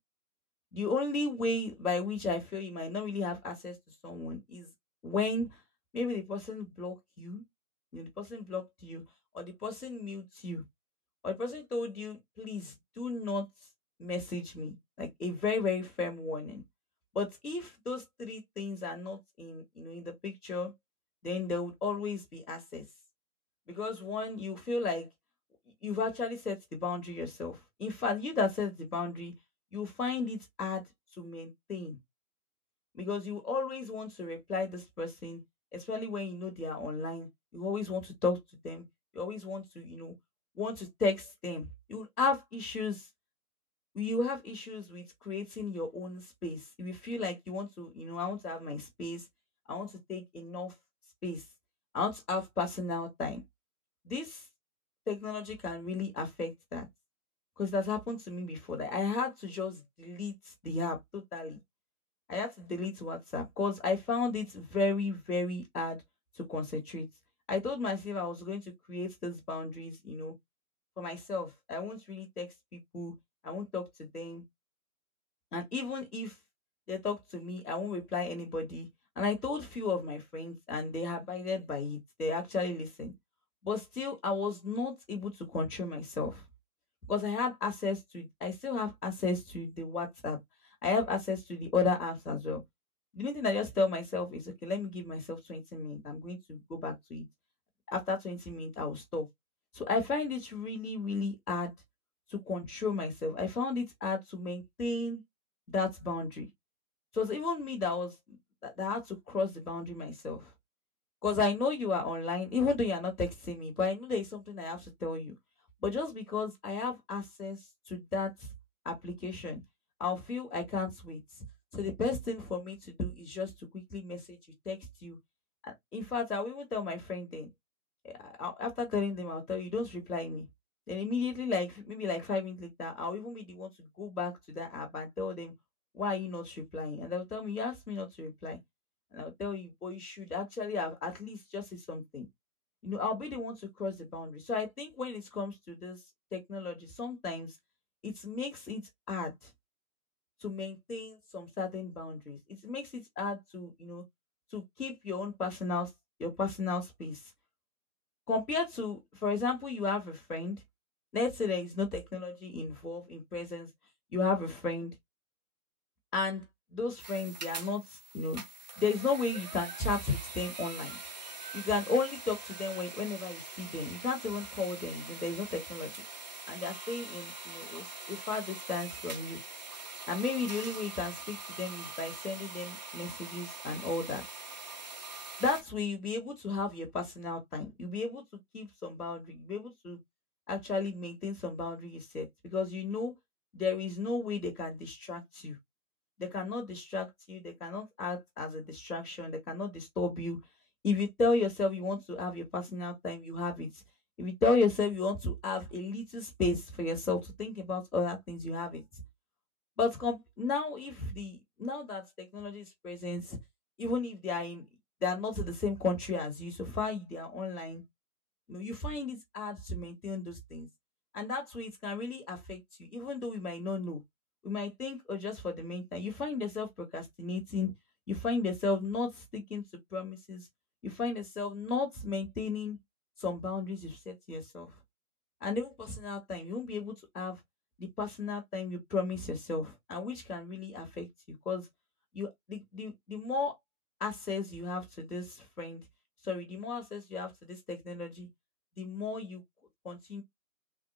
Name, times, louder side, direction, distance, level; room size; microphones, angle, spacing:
voice 1, 0.7-3.8 4.0-4.7 5.0-5.5 5.9-7.4 7.9-9.0 9.3-10.6 11.2-13.4 14.0-16.6 17.1-20.7 21.2-22.8 23.7-25.1 25.8-29.3 29.7-30.8 31.2-32.0 33.0-35.4 35.7-38.4 38.6-38.8 39.1-40.1 40.6-43.1 43.9-49.2 49.7-50.7 51.2-51.4 51.9-53.4 54.0-54.5 55.1-56.9 57.6-61.6 62.3-66.0 66.3-67.1 67.5-70.3 71.0-73.1 73.4-74.4 75.5-76.3 76.9-78.9 79.1-83.1 83.6-86.4 87.1-90.4 90.8-92.6 93.1-97.3 97.9-99.3 99.7-101.7 102.3-105.2 105.7-106.5 107.1-108.1 108.6-110.5 111.2-115.3 115.8-117.6 117.9-118.5 118.8-119.6 120.0-121.2 121.7-124.4 124.6-125.2 125.6-127.5 128.0-130.4 130.9-135.5 135.9-138.6 139.1-142.2 142.8-146.0 146.3-147.5 148.0-148.8 149.1-149.5 150.4-154.0 154.5-155.9 156.2-157.3 158.3-160.6 161.1-163.7 164.1-164.9 166.1-166.4 166.7-168.4 168.8-171.0 171.5-176.0 176.5-179.4 180.1-184.2 185.4-188.2 188.5-190.0 190.5-193.1 193.5-195.6 196.2-200.4 200.8-203.8 204.2-208.8 209.8-213.4 213.8-214.6 215.0-217.8 218.5-220.7 221.1-224.0 224.4-227.7 228.1-229.6 229.9-230.5 230.8-232.8 233.2-234.7 235.4-237.4 237.8-241.1 241.4-241.7 242.1-243.5 244.0-245.8 246.2-248.3 248.8-249.4 249.8-250.2, left 4 dB, ahead, 0.6 m, -34 dB
sound 1, 167.0-185.6, right 3 dB, 30° right, 0.7 m, -44 dB
3.4 x 2.3 x 2.9 m
figure-of-eight pair, 150°, 45 cm